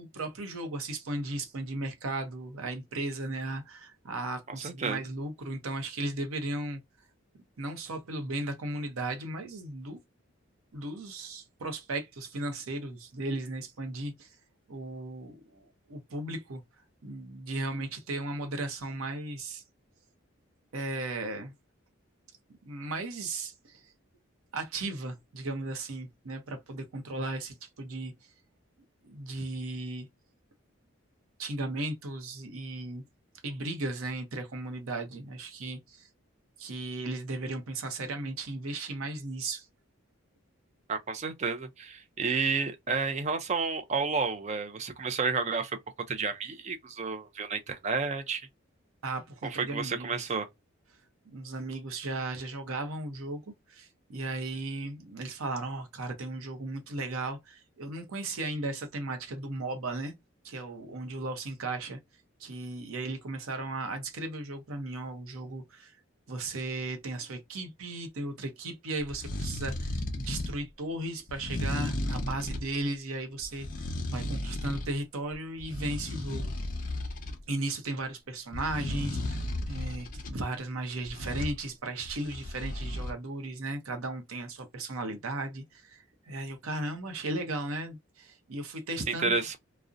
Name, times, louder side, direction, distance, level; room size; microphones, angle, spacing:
voice 1, 0.0-6.8 7.6-10.0 10.7-14.4 14.7-16.6 17.0-19.6 20.7-21.5 22.7-23.9 24.5-28.1 29.0-30.1 31.4-33.0 33.4-36.1 36.6-39.7 49.0-50.3 51.3-60.1 60.4-62.0 62.4-65.9 66.3-76.5 77.5-89.5, right 2 dB, 90° right, 0.7 m, -36 dB
voice 2, 4.6-5.0 40.9-45.8 46.1-48.5 49.4-50.5 89.1-89.6, right 4 dB, 35° right, 0.4 m, -31 dB
sound 1, 69.0-70.6 71.3-72.7 73.4-74.9 75.3-77.4 78.5-80.3 81.0-81.6 82.0-83.1, left 1 dB, 40° left, 0.4 m, -34 dB
2.5 x 2.0 x 2.4 m
head